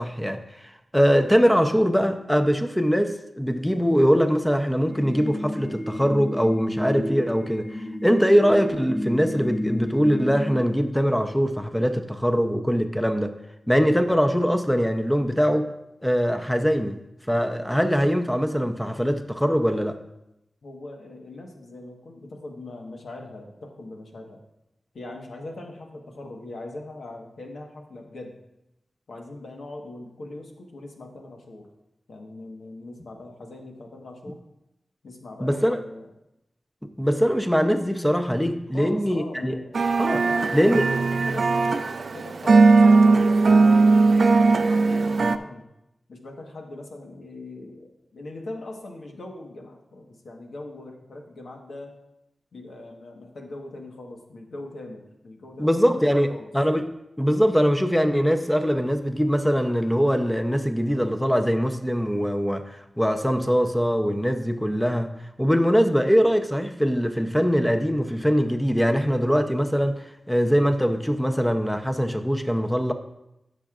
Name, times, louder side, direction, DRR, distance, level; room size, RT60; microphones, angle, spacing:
voice 1, 0.0-7.7 8.0-13.3 13.7-15.7 16.0-17.0 17.3-20.0 35.4-35.8 36.8-39.6 40.0-40.2 40.5-40.9 55.6-56.9 57.2-72.9, equal, 5° left, 7 dB, 0.7 m, -22 dB
sound 1, 4.9-10.6, equal, 40° left, 1.4 m, -31 dB
voice 2, 20.6-24.4 24.9-28.4 29.1-31.7 32.1-34.4 35.0-36.1 38.7-39.8 40.2-43.8 44.2-45.6 46.1-52.0 52.5-56.5, left 2 dB, 90° left, 1 dB, 1.3 m, -41 dB
sound 2, 39.7-45.4, right 3 dB, 70° right, 0.4 m, -18 dB
15.0 x 6.5 x 2.5 m, 0.88 s
cardioid pair, 60°, 0 cm